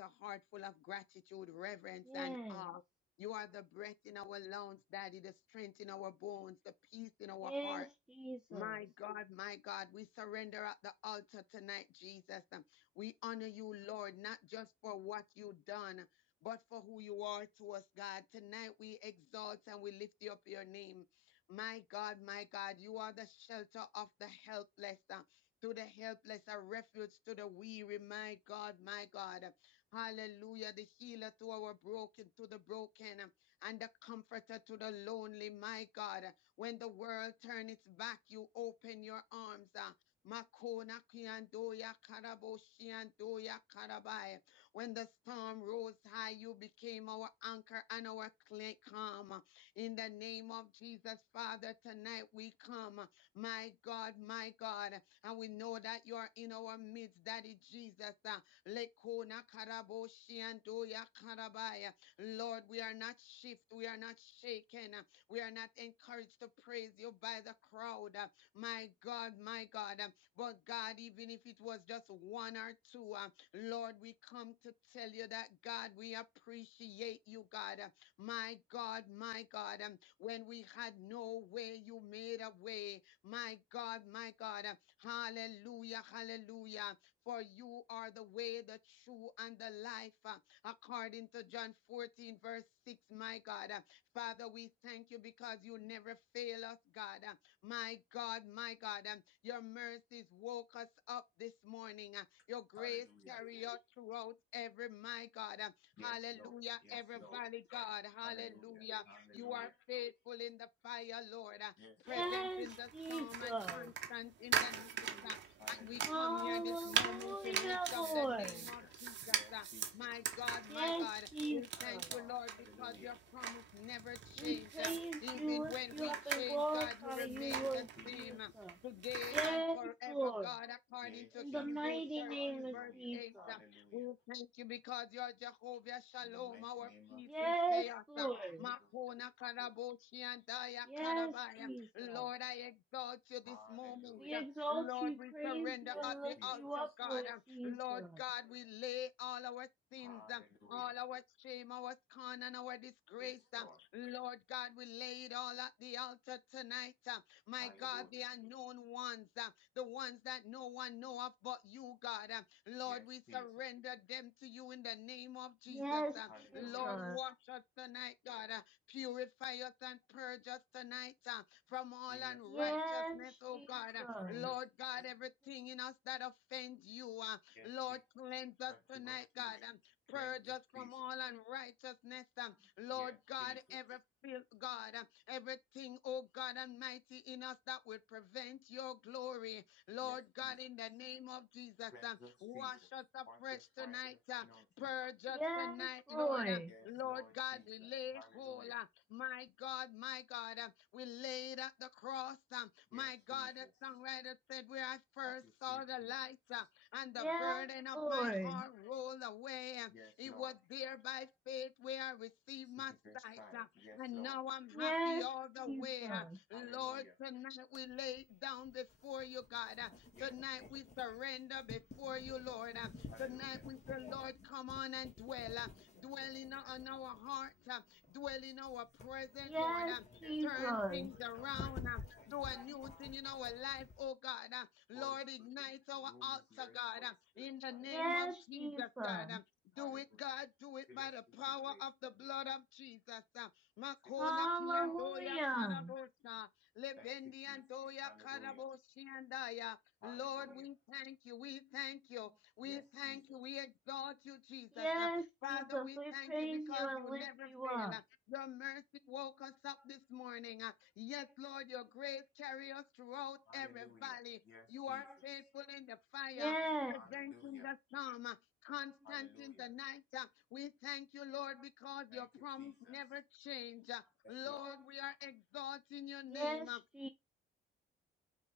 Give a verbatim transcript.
a heart full of gratitude, reverence, and Yes. awe. You are the breath in our lungs, Daddy, the strength in our bones, the peace in our heart. Yes, My Jesus. God, my God, we surrender at the altar tonight, Jesus. Um, We honor you, Lord, not just for what you've done, but for who you are to us, God. Tonight we exalt and we lift you up your name. My God, my God, you are the shelter of the helpless. uh, To the helpless, a refuge to the weary, my God, my God. Hallelujah. The healer to our broken, to the broken, um, and the comforter to the lonely, my God. When the world turns its back, you open your arms. uh, Makona kiandoya karaboshi andoya karabai. When the storm rose high, you became our anchor and our cl- calm. In the name of Jesus, Father, tonight we come, my God, my God, and we know that you are in our midst, Daddy Jesus. uh, Lekona karaboshi andoya karabai. Lord, we are not shift, we are not shaken, uh, we are not encouraged to praise you by the crowd. uh, My God, my God. uh, But God, even if it was just one or two, uh, Lord, we come to tell you that, God, we appreciate you, God. uh, My God, my God. um, When we had no way, you made a way. My God, my God. uh, Hallelujah, hallelujah. For you are the way, the true, and the life. uh, According to John fourteen, verse six, my God. Uh, Father, we thank you because you never fail us, God. Uh, My God, my God. um, Your mercies woke us up this morning. Uh, Your grace Hallelujah. carry us throughout every, my God. uh, Yes, Lord. Hallelujah. Yes, Every Lord. valley, God. Hallelujah. Hallelujah. You are Hallelujah. faithful in the fire, Lord. uh, Yes, Lord. Present in Yes, the storm and Jesus. constant in the night. uh, And we Hallelujah. come here this moment to Hallelujah, lift up the Lord. name of Jesus. uh, Yes, Jesus. My God, my Yes, God, we thank Jesus. you, Lord, because your Hallelujah. promise never We change. uh, praise you, Even lift when you we up, and change, God, you glorify you, remain the Lord same uh, Jesus. today and Yes, forever, Lord. God, according Yes, to In the Jesus. Hebrews mighty name thirteen, of verse Hallelujah. eight. uh, Jesus. We Hallelujah. thank you because you're Jehovah In the Shalom, mighty our name of peace in Jesus. Yes, chaos. uh, Lord. Hallelujah. Makona Karaboshi and Daya Yes, Karabaya. Jesus. Lord, I exalt you this moment. We uh, Hallelujah. exalt Lord, you, we praise surrender you, and at the lift you altar, up, Jesus. God. Lord uh, Lord Jesus. God, we lay all our sins, uh, Hallelujah. all our shame, our scorn, and our disgrace. Yes, uh, Lord. Lord God, we lay it all at the altar tonight. uh, My God, the Hallelujah. unknown ones, uh, the ones that no one know of but you, God. uh, Lord, Yes, we Jesus. surrender them to you in the name of Jesus. Yes, uh, Hallelujah. Lord, Jesus. wash us tonight, God. uh, Purify us and purge us tonight uh, from all Yes, Jesus. unrighteousness, Yes, oh God. Uh, Jesus. Lord God, everything in us that offends you, uh, Yes, Lord, Jesus. cleanse us Cleanse us, tonight, God. Jesus. Um, Cleanse Purge us, us from Jesus. all unrighteousness. um, Lord Yes, God, Jesus. every filth, God, uh, everything, oh God Almighty, in us that will prevent your glory. Yes, Lord God, Jesus. in the name of Jesus, um, Cleanse us, wash Jesus. us Wash afresh us white tonight. as uh, snow, Jesus. Purge us Yes, tonight, Lord. uh, Lord. Yes, Lord Lord God, we Jesus. lay hold. Hallelujah. uh, My God, my God, uh, we laid at the cross. um, My Yes, God, the Jesus. songwriter said, where I At your first saw feet, the light Jesus. uh, and the Yes, burden of my Lord. heart rolled away. uh, Yes, It was Lord. there by faith where I received my Receive your sight. uh, sight. Yes, And Lord. now I'm happy Yes, all the way. uh, Jesus. Lord, Hallelujah. tonight we lay it down before you, God. uh, Yes, Tonight we Jesus. surrender before you, Lord. uh, Tonight Hallelujah. we say, Lord, come on and dwell. uh, Dwell in our, in our heart. uh, Dwell in our present, Lord. Yes, uh, Yes, Turn Jesus. things around. uh, Do a new thing in our life, oh God. uh, Holy Lord, Spirit, ignite the our room is altar, yours, God. uh, Holy Spirit. In the name Hallelujah. of Yes, Jesus, God. Jesus. uh, Do it, Hallelujah. God. Do it Fill by us the with your power grace, of the Lord. blood of Jesus. uh, Fill us Makona with your kiandoya Hallelujah. karabosa. Thank you, Lebendi Jesus. andoya Hallelujah. karaboshi andaya. Lord, Hallelujah. we thank you. We thank you. We Yes, thank you. Jesus. We exalt you, Jesus. Uh, Yes, Father, Jesus. we We thank you praise you because and you lift never you fail. Uh, up. Your mercy woke us up this morning. Uh, Yes, Lord, your grace carry us throughout every Hallelujah. valley. Yes, You are Jesus. faithful in the fire, Yes. present in Hallelujah. the storm, uh, constant in the Hallelujah. night. Uh, We thank you, Lord, because your Thank you, promise Jesus. never change. Uh, Yes, Lord. Lord, we are exalting your name. Yes, Uh, Jesus.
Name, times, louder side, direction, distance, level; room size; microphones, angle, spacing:
voice 1, 0.0-2.8 3.2-7.9 8.5-16.1 16.4-33.3 33.6-39.9 40.2-87.0 87.3-109.0 109.3-111.7 112.1-114.9 115.2-115.4 115.7-119.7 119.9-125.0 125.2-128.5 128.8-133.6 133.9-138.3 138.6-141.7 142.0-150.4 150.7-153.7 153.9-166.3 166.5-179.8 180.1-194.5 194.8-209.9 210.2-212.9 213.2-213.7 214.0-230.0 230.4-239.4 239.7-243.5 243.8-246.5 246.8-249.8 250.0-252.3 252.6-255.1 255.4-258.0 258.3-264.4 264.7-266.6 266.9-274.0 274.3-277.1, left 13 dB, 85° left, 0.4 m, -46 dB
voice 2, 2.1-2.6 7.4-8.8 112.1-112.7 112.9-113.9 116.0-118.6 120.7-121.1 121.3-121.6 121.9-122.0 124.4-128.7 129.3-129.8 130.1-130.5 131.4-133.5 137.3-138.7 140.9-141.3 141.6-142.2 144.2-148.1 165.7-166.2 166.5-167.2 172.5-173.7 174.0-174.5 195.3-196.7 207.2-207.6 207.9-208.6 214.8-215.3 215.7-216.4 229.5-230.0 230.2-231.1 232.5-232.6 237.9-239.4 244.2-245.9 254.8-258.0 266.4-266.9 276.3-277.1, right 1 dB, 5° right, 0.5 m, -40 dB
voice 3, 102.7-103.7 106.0-106.5 106.8-107.4 108.2-109.7 111.8-112.4 114.5-116.2 118.0-120.2 121.7-123.1 124.8-125.0 125.3-125.6 127.4-128.6 131.0-132.0 132.3-134.1 136.2-137.5 138.3-138.5 138.8-138.9 139.4-139.7 141.2-141.3 141.6-141.8 143.4-144.4 145.9-146.5 146.9-147.0 150.0-150.9 153.2-153.8 157.6-158.2 162.9-163.5 166.3-166.9 172.1-172.8 174.2-174.6 177.5-178.0 178.7-179.5 180.1-181.0 182.9-183.8 190.0-190.6 191.9-192.8 193.3-194.9 196.7-198.8 202.9-203.7 205.2-206.1 206.6-206.7 209.9-210.5 212.6-214.4 216.5-217.1 220.1-220.7 223.1-223.6 230.2-231.7 232.1-232.6 234.9-237.1 237.3-238.2 239.7-240.3 240.9-241.1 241.5-241.8 242.1-242.3 244.2-244.3 244.8-245.4 247.0-248.6 250.0-250.7 252.6-253.4 263.5-264.2 264.4-265.1 266.9-267.7 269.0-269.7 272.1-272.3 272.6-273.0 274.2-274.7, left 4 dB, 60° left, 1.8 m, -59 dB
sound 1, 112.1-129.6, right 8 dB, 65° right, 0.9 m, -42 dB
sound 2, 217.7-234.0, left 4 dB, 35° left, 1.3 m, -54 dB
5.5 x 2.3 x 3.5 m
cardioid pair, 90°, 20 cm